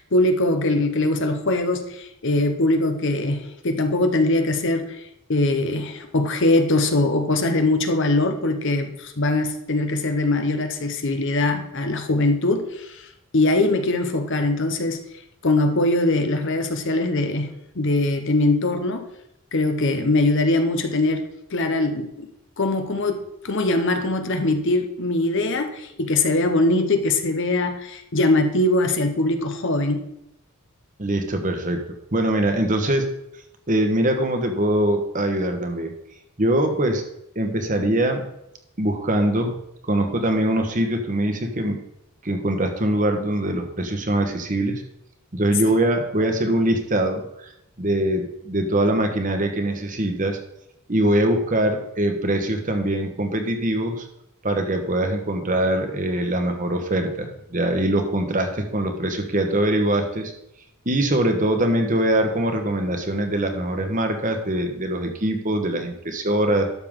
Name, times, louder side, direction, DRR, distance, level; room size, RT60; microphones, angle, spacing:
voice 1, 0.0-5.0 5.3-15.0 15.4-19.1 19.5-21.2 21.5-22.3 22.6-30.1, left 2 dB, 55° left, 7 dB, 1.0 m, -22 dB
voice 2, 31.0-31.8 32.1-33.1 33.7-35.9 36.4-37.0 37.3-38.3 38.8-39.6 39.9-41.8 42.2-44.8 45.3-47.5 47.8-50.4 50.9-54.1 54.4-60.3 60.8-66.7, right 1 dB, 35° right, 5 dB, 1.2 m, -22 dB
12.0 x 6.9 x 3.8 m, 0.80 s
head